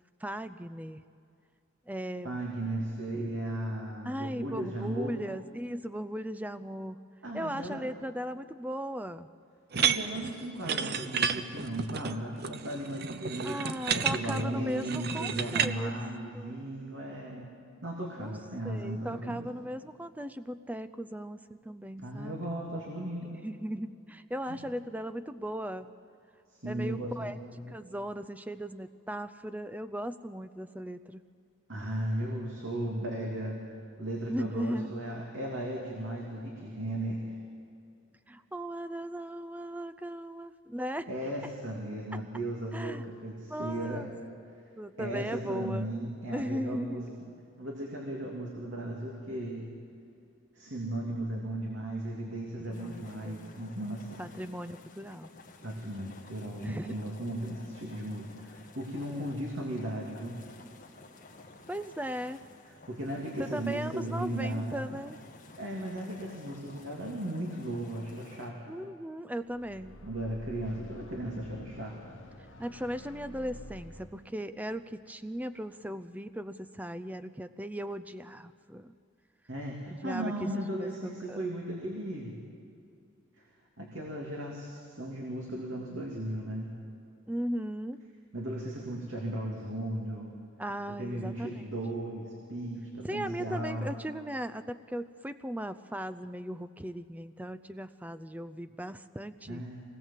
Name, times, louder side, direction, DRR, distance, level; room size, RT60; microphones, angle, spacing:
voice 1, 0.2-1.0 1.9-2.3 4.0-7.0 7.3-9.3 13.4-15.9 16.3-16.5 18.2-18.3 18.6-22.4 23.4-25.9 26.7-27.4 27.7-31.2 34.3-34.9 38.3-41.1 42.7-43.0 43.5-44.1 44.8-45.9 46.3-47.0 52.7-53.6 54.2-55.3 56.6-57.1 59.1-59.2 61.7-62.4 63.4-65.2 68.7-70.0 72.6-78.9 79.9-81.4 87.3-88.0 90.6-91.7 93.0-99.6, equal, 5° right, 11 dB, 0.5 m, -37 dB
voice 2, 2.2-5.2 7.2-7.9 9.8-17.4 17.8-19.5 22.0-23.4 24.5-24.6 26.6-27.7 31.7-33.6 34.0-37.2 41.1-44.1 45.0-47.3 47.6-49.6 50.5-54.2 55.6-60.4 62.7-65.0 65.6-68.6 70.0-72.0 79.5-82.3 83.4-83.5 83.8-86.7 88.3-90.4 91.0-94.0 99.5-99.8, right 1 dB, 65° right, -2 dB, 2.9 m, -36 dB
sound 1, 9.7-15.7, right 7 dB, 50° right, 0.7 m, -31 dB
sound 2, 52.7-68.5, left 3 dB, 40° left, 1.9 m, -53 dB
sound 3, 69.4-75.8, left 1 dB, 75° left, 2.0 m, -50 dB
25.5 x 19.5 x 7.5 m, 2.4 s
head